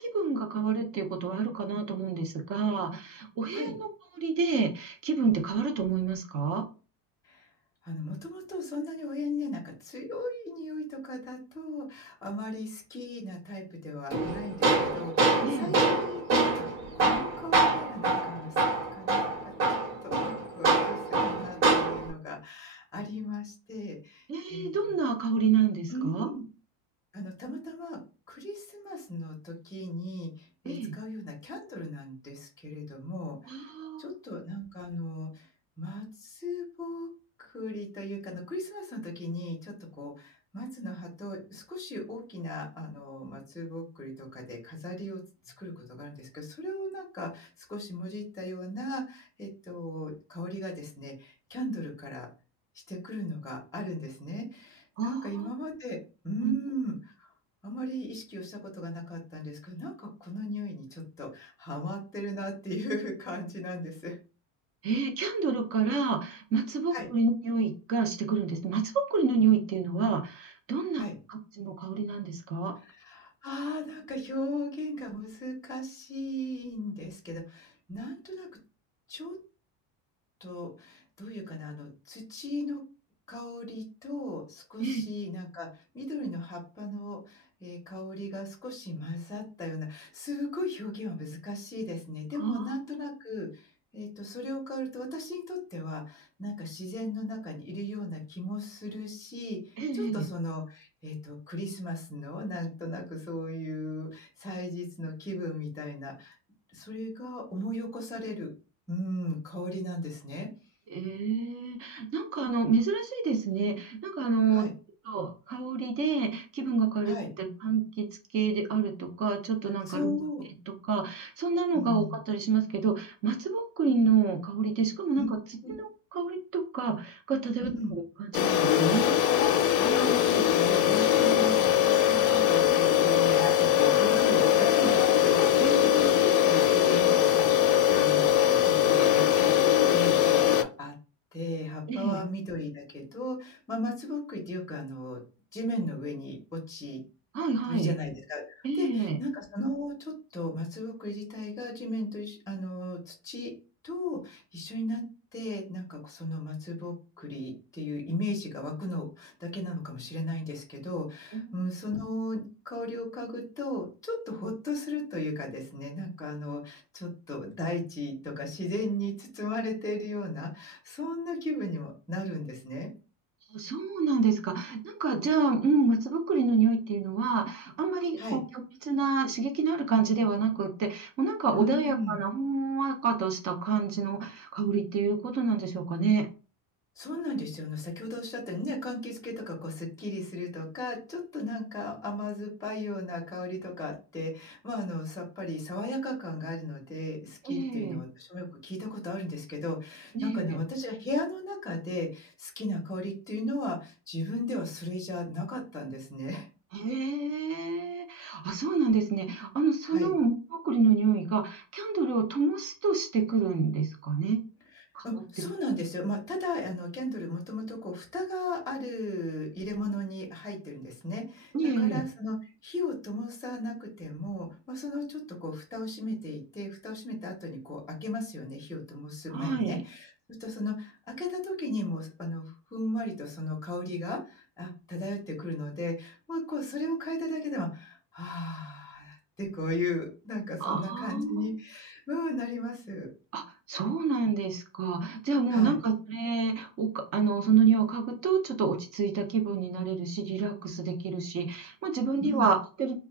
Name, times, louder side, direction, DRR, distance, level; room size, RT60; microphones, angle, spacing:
voice 1, 0.0-3.9 4.2-6.6 15.4-15.7 24.3-26.3 30.7-30.9 33.5-34.0 55.0-55.5 56.4-56.5 64.8-72.7 84.8-85.0 92.4-92.7 99.8-100.3 110.9-114.7 115.1-118.1 118.3-120.2 120.7-125.3 125.7-129.2 135.6-136.1 141.9-142.2 147.3-147.9 148.6-149.2 161.3-161.5 173.5-178.4 178.8-186.3 197.4-198.0 200.1-200.5 206.7-210.3 210.6-214.4 214.9-215.0 221.5-222.0 229.3-229.8 240.6-241.5 243.3-252.9, right 5 dB, 35° right, 5 dB, 0.5 m, -28 dB
voice 2, 7.8-16.7 16.9-18.6 18.9-19.5 20.0-24.2 24.5-24.7 25.9-26.4 27.1-28.0 28.3-30.3 30.6-33.4 34.0-35.5 35.8-37.1 37.5-45.2 45.6-52.3 52.9-56.0 56.2-57.0 57.6-64.2 66.9-67.1 71.0-71.1 72.9-78.5 79.1-79.4 80.4-82.8 83.3-85.7 85.9-93.6 93.9-99.6 99.9-106.3 106.7-108.5 108.9-110.5 114.5-114.7 117.0-117.3 119.9-120.4 121.7-122.1 125.2-125.3 125.6-125.7 127.6-127.9 129.5-140.9 141.3-145.2 145.5-147.0 147.7-153.5 153.8-155.0 155.3-172.9 178.2-178.4 181.5-182.1 187.0-206.5 209.9-210.1 214.8-243.1 245.5-245.8 252.2-252.5, left 1 dB, 10° left, -1 dB, 0.6 m, -36 dB
Tools, 14.1-22.1, right 2 dB, 85° right, 1.5 m, -26 dB
sound 1, 128.3-140.6, left 11 dB, 85° left, 0.5 m, -22 dB
2.3 x 2.3 x 3.2 m, 0.33 s
cardioid pair, 160°, 44 cm